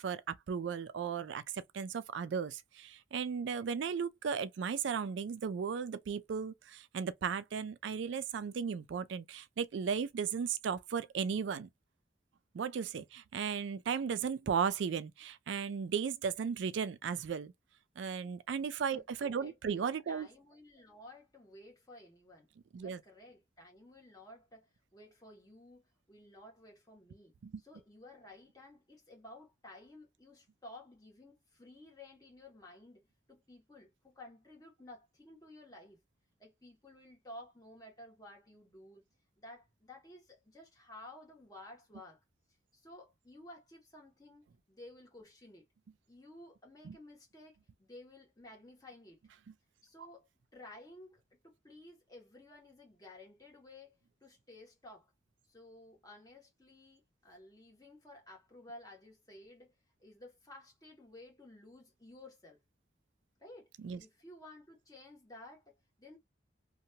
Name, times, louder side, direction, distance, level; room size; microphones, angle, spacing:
voice 1, 0.0-11.7 12.5-17.5 18.0-20.3 22.7-23.0 27.4-27.5 46.8-47.0 63.8-64.0, right 6 dB, 80° right, 0.3 m, -36 dB
voice 2, 18.9-22.5 22.8-36.0 36.4-39.1 39.4-42.2 42.7-45.7 46.1-49.2 49.8-54.0 54.2-55.1 55.5-59.7 60.0-62.6 63.4-63.7 64.0-66.2, left 1 dB, 20° left, 1.2 m, -54 dB
2.7 x 2.2 x 2.6 m
head